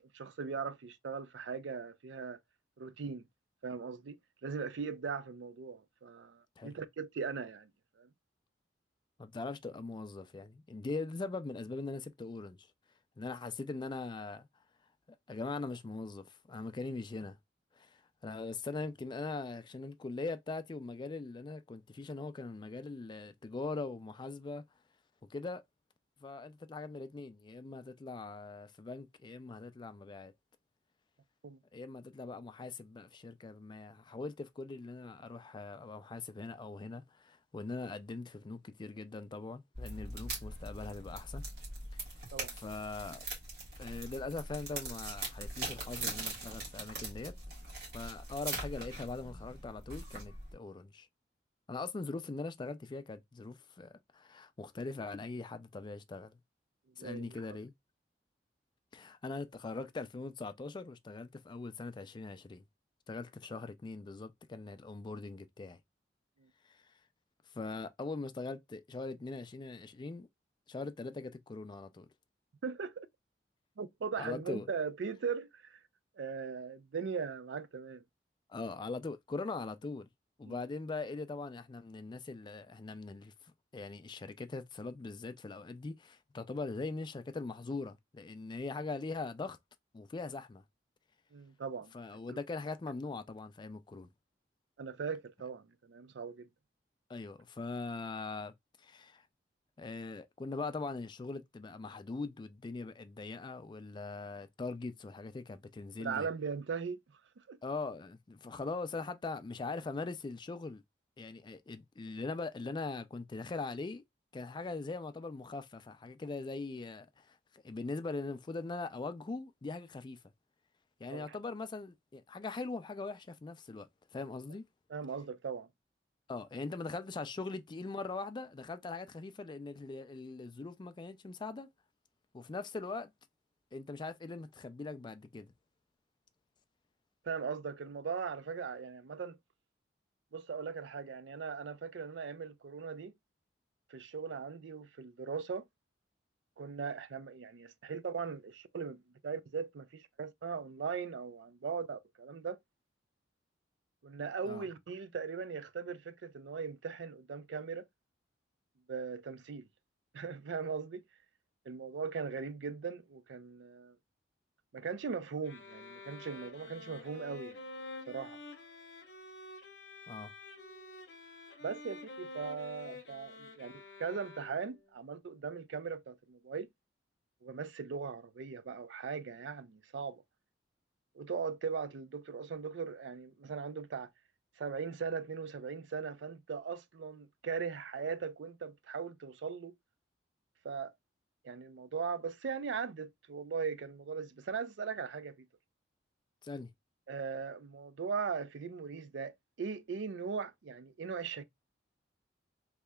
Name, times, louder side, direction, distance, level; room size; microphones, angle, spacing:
voice 1, 0.1-2.4 2.8-3.2 3.6-4.2 4.4-7.7 8.0-8.1 31.4-31.6 42.3-42.6 57.0-57.4 66.4-66.5 72.6-73.1 73.8-75.8 76.2-78.0 80.5-80.6 91.3-91.9 92.3-92.4 94.8-96.5 106.0-107.0 107.4-107.6 121.1-121.4 124.9-125.7 137.2-139.4 140.3-143.1 143.9-145.6 146.6-152.6 154.0-157.9 158.9-159.7 160.1-161.0 161.7-164.0 164.7-167.6 168.1-168.4 171.6-173.7 174.0-176.7 177.4-180.2 181.2-184.1 184.6-189.7 190.6-190.9 191.4-195.5 197.1-201.4, right 5 dB, 85° right, 0.4 m, -39 dB
voice 2, 9.2-12.6 13.2-14.5 15.3-17.4 17.7-24.6 25.3-25.6 26.2-30.3 31.7-41.4 41.9-42.0 42.5-43.2 43.8-47.3 47.9-51.1 51.7-56.4 57.0-57.7 58.9-62.6 63.1-65.8 66.7-66.8 67.5-70.3 70.7-72.1 74.2-74.7 78.5-80.1 80.4-83.3 83.7-89.6 89.9-90.6 91.9-94.1 97.1-98.5 98.8-99.2 99.8-106.3 107.6-110.8 111.2-114.0 114.3-120.2 121.0-124.6 126.3-131.7 132.3-133.1 133.7-135.5 154.5-154.7 170.1-170.3 196.4-196.7, left 3 dB, 25° left, 0.3 m, -41 dB
sound 1, 39.7-50.5, right 2 dB, 60° right, 1.6 m, -42 dB
Violin - G major, 165.4-174.9, left 3 dB, 70° left, 0.8 m, -49 dB
3.2 x 2.8 x 2.2 m
head